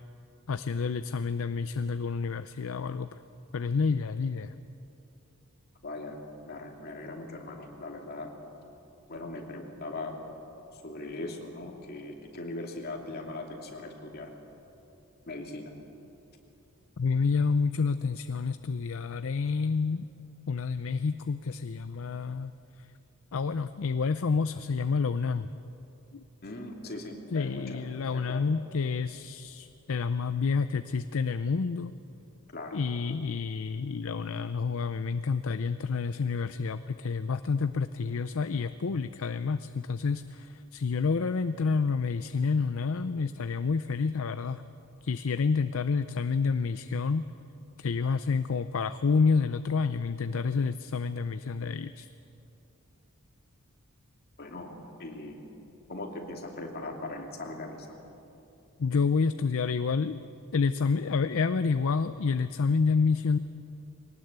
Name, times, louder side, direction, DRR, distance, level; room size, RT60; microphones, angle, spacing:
voice 1, 0.5-3.1 3.5-4.6 17.0-20.1 20.5-22.5 23.3-25.5 26.1-26.2 27.3-31.9 32.7-44.6 45.0-47.2 47.8-52.1 58.8-60.3 60.5-63.4, left 5 dB, 65° left, 12 dB, 0.5 m, -29 dB
voice 2, 5.8-6.2 6.4-8.3 9.1-10.2 10.7-14.3 15.2-15.7 26.4-27.9 28.1-28.5 32.5-32.8 54.4-55.5 55.9-58.0, left 2 dB, 45° left, 1 dB, 2.8 m, -40 dB
22.0 x 18.5 x 8.2 m, 2.8 s
head